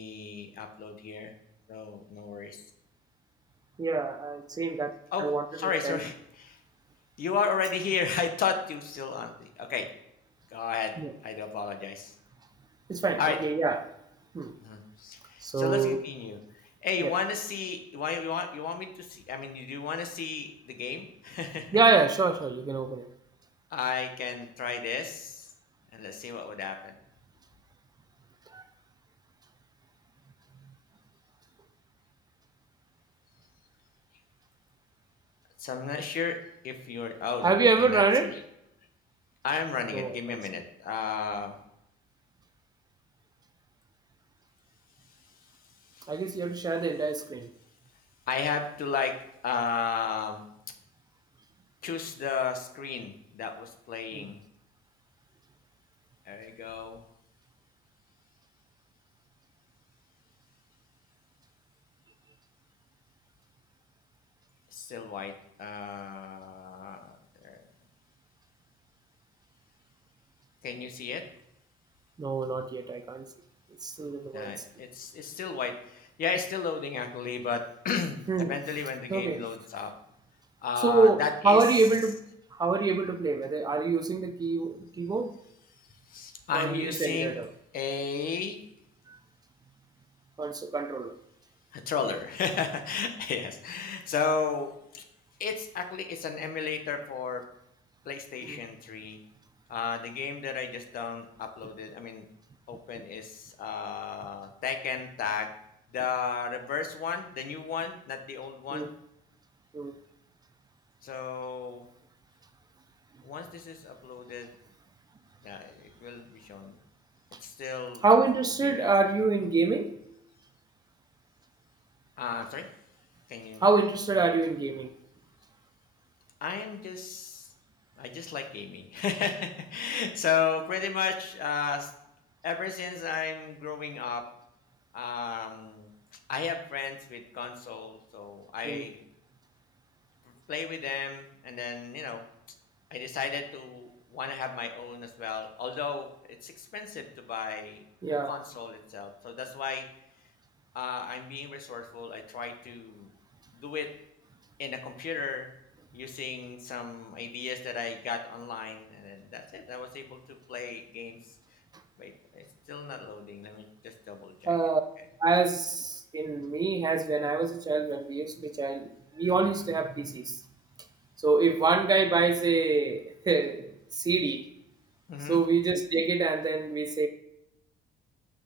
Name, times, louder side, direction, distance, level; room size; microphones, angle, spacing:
voice 1, 0.0-1.3 1.7-2.6 5.1-5.3 5.5-6.6 7.2-9.9 10.5-10.9 11.2-12.1 13.2-13.4 14.6-16.4 16.8-21.8 23.7-25.5 25.9-26.9 35.6-36.4 36.6-38.4 39.4-41.6 45.9-46.1 48.3-49.1 49.4-50.4 51.8-54.4 56.2-57.0 64.7-65.3 65.6-67.1 67.4-67.6 70.6-71.2 74.3-79.9 80.6-81.6 86.1-87.4 87.7-88.6 91.7-95.0 95.4-97.4 98.0-99.2 99.7-102.2 102.7-105.5 105.9-108.9 111.0-111.9 113.2-114.5 115.4-116.7 117.4-118.0 118.6-118.9 122.2-122.7 123.3-123.6 126.4-127.5 128.0-131.9 132.4-134.2 134.9-135.9 136.3-139.0 140.5-142.2 142.9-146.1 146.4-147.8 148.2-149.8 150.7-153.1 153.6-153.9 154.6-155.5 155.9-161.2 162.0-164.5 175.1-175.4, left 6 dB, 60° left, 1.1 m, -34 dB
voice 2, 3.8-4.9 5.2-6.0 11.0-11.1 12.9-13.8 14.3-14.5 15.4-16.0 17.0-17.1 21.7-23.1 28.5-28.6 37.4-38.3 39.9-40.1 46.1-47.5 54.1-54.2 72.2-73.3 73.8-74.5 78.3-78.5 79.1-79.4 80.8-82.2 82.5-85.3 86.5-87.5 89.1-89.2 90.4-91.1 108.7-108.9 109.7-110.0 118.0-119.9 123.6-124.9 138.7-138.8 148.0-148.3 164.5-164.8 165.2-168.9 169.1-170.4 171.2-174.5 175.2-177.1, right 4 dB, 25° right, 0.6 m, -26 dB
6.2 x 5.9 x 4.0 m
cardioid pair, 110°, 17 cm